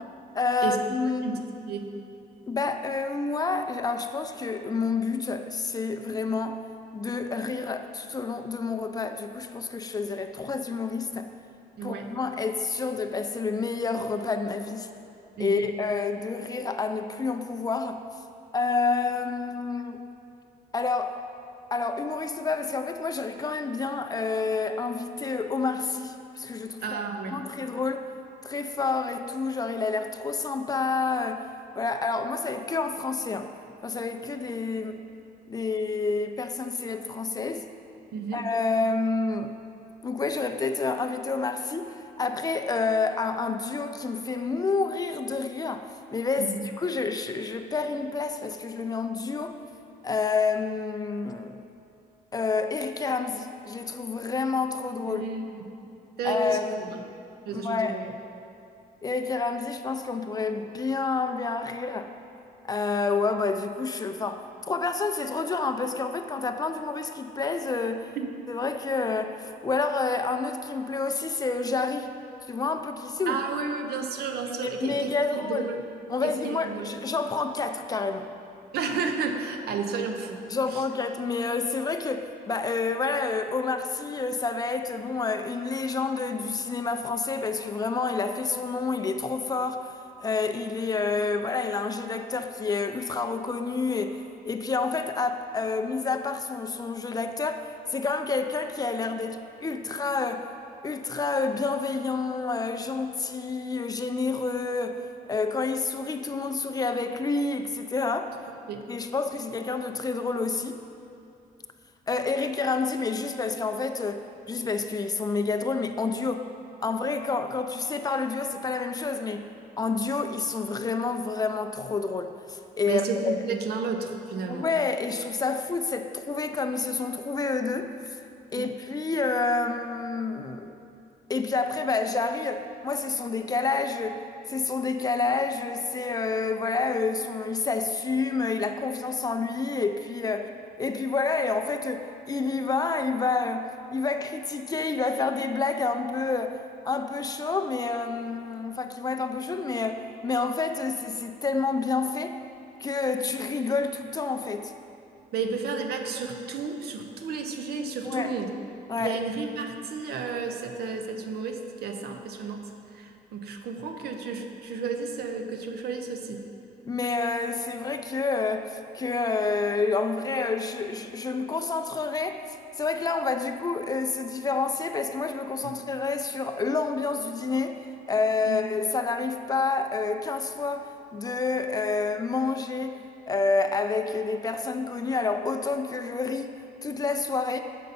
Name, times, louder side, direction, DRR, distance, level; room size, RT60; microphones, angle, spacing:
voice 1, 0.3-1.4 2.5-6.6 6.9-11.3 11.8-14.9 15.4-18.0 18.5-20.0 20.7-21.2 21.7-27.0 27.3-28.1 28.4-31.5 31.8-33.5 33.8-35.0 35.5-37.7 38.3-39.5 40.0-49.6 50.0-51.6 52.3-55.2 56.2-57.0 57.5-58.0 59.0-62.1 62.7-68.2 68.5-72.1 72.5-73.4 74.6-75.7 76.1-78.3 80.5-100.5 100.8-108.3 108.9-110.8 112.1-116.5 116.8-119.4 119.8-123.4 124.5-128.2 128.5-130.8 131.3-140.5 140.8-146.6 146.8-152.4 152.8-154.7 158.0-158.4 158.9-159.2 166.8-172.4 172.8-186.6 186.8-187.6, left 4 dB, 25° left, 8 dB, 0.3 m, -29 dB
voice 2, 1.2-1.9 11.8-12.1 15.4-15.6 26.8-27.4 38.1-38.4 46.4-46.6 55.1-55.7 56.2-57.0 57.5-58.1 68.2-68.3 73.3-75.8 76.2-76.9 78.7-80.4 80.7-80.8 108.7-108.8 122.9-124.7 128.6-128.7 155.3-158.5 159.0-162.6 162.9-166.4 175.6-175.8 178.5-178.6, right 5 dB, 80° right, 5 dB, 0.6 m, -32 dB
6.5 x 5.4 x 4.0 m, 2.6 s
cardioid pair, 100°, 16 cm